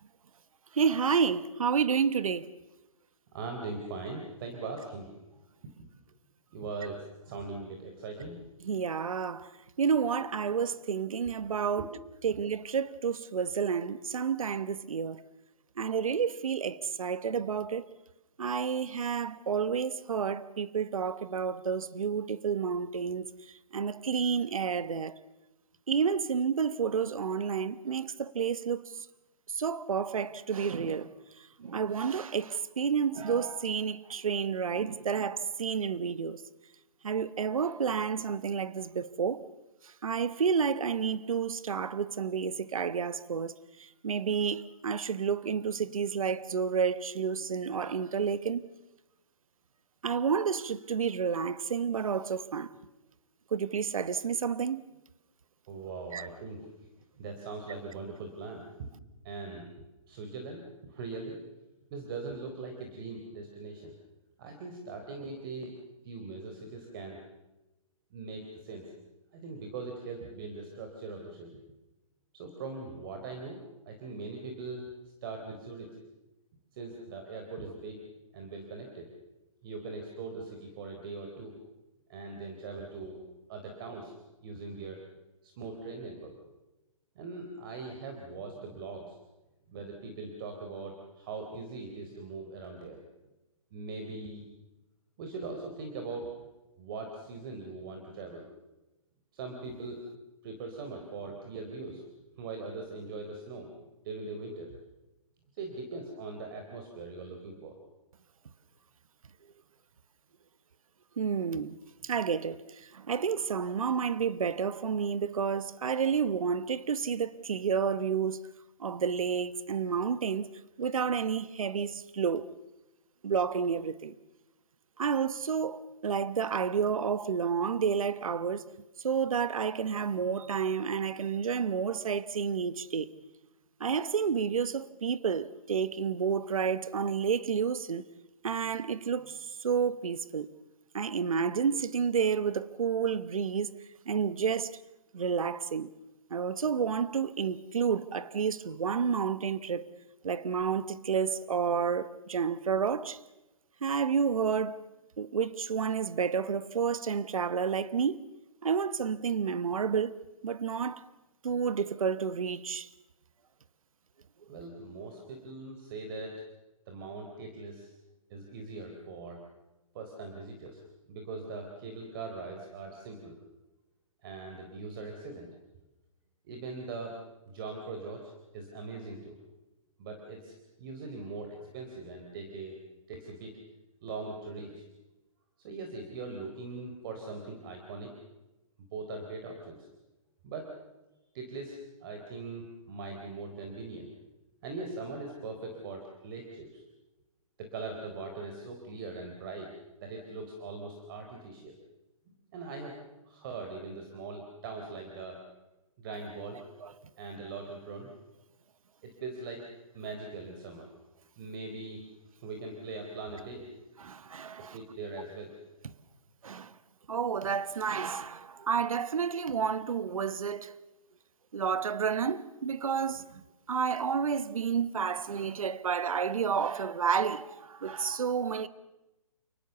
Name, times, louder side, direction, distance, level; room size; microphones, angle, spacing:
voice 1, 0.7-2.5 8.6-9.5 9.8-11.9 12.2-15.2 15.8-17.8 18.4-25.2 25.9-29.1 29.5-31.1 31.4-36.4 37.0-39.4 39.8-48.7 50.0-52.7 53.5-54.8 56.1-56.3 111.2-111.8 112.0-118.4 118.8-120.5 120.8-122.4 123.2-124.1 125.0-128.7 129.0-133.1 133.8-138.1 138.4-140.5 140.9-143.7 144.0-144.8 145.1-145.9 146.3-149.8 150.2-153.2 153.8-154.8 155.2-158.2 158.6-160.1 160.4-161.1 161.4-162.9 206.8-206.9 214.0-214.8 216.4-216.7 217.1-220.7 221.5-228.7, right 6 dB, 75° right, 1.2 m, -30 dB
voice 2, 3.3-5.1 6.5-8.5 11.8-11.9 12.2-12.3 55.7-56.7 57.2-58.9 59.2-59.7 60.1-61.4 61.9-63.9 64.4-65.7 66.0-67.2 68.1-68.8 69.3-71.6 72.3-73.6 73.9-74.9 75.2-76.0 76.7-78.0 78.3-79.1 79.6-81.5 82.1-83.2 83.5-84.1 84.4-85.0 85.4-86.3 87.2-89.2 89.7-93.0 93.7-94.4 95.2-96.3 96.8-98.4 99.3-100.0 100.4-102.0 102.4-103.7 104.0-104.7 105.6-107.8 164.5-166.3 166.9-167.9 168.3-169.5 169.9-170.8 171.1-173.4 174.2-175.5 176.4-177.2 177.5-179.4 180.0-182.8 183.1-183.6 184.0-184.8 185.6-188.1 188.9-189.9 190.4-190.7 191.3-194.1 194.6-196.8 197.6-199.7 200.0-201.8 202.5-203.0 203.2-205.4 206.0-206.6 207.2-208.1 209.0-209.7 209.9-210.9 211.4-212.0 212.4-213.7 214.7-215.5, right 3 dB, 40° right, 4.0 m, -41 dB
29.0 x 19.0 x 7.0 m
hypercardioid pair, 150°, 18 cm